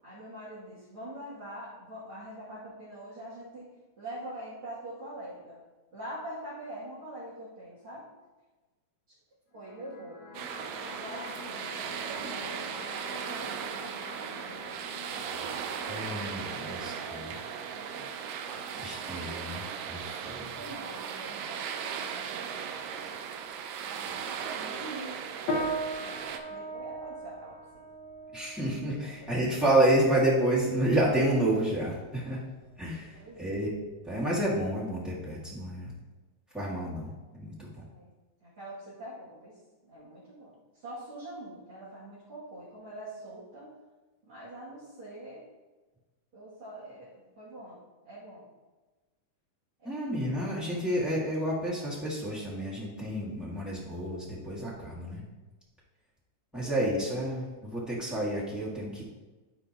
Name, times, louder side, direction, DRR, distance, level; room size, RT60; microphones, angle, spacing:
voice 1, 0.0-3.7 4.0-5.6 5.9-8.1 9.5-10.2 11.0-15.4 15.8-17.3 18.4-23.1 23.8-25.2 25.5-27.6 33.2-33.6 37.9-38.1 38.4-39.6 39.8-40.5 40.8-43.7 44.3-45.5 46.3-47.8 48.0-48.4 49.8-49.9 56.5-56.9, right 1 dB, 40° right, -12 dB, 2.9 m, -45 dB
sound 1, 9.5-20.5, left 2 dB, 60° left, 2.1 m, -48 dB
sound 2, 10.3-26.4, right 7 dB, 85° right, 2.3 m, -37 dB
voice 2, 15.9-17.4 18.8-20.5 28.3-32.4 32.8-33.7 34.0-35.9 36.5-37.8 49.8-55.2 56.5-59.0, right 1 dB, ahead, -8 dB, 0.5 m, -30 dB
sound 3, 25.5-35.1, right 1 dB, 90° left, 3.1 m, -39 dB
13.5 x 4.8 x 2.9 m, 1.2 s
omnidirectional pair, 3.8 m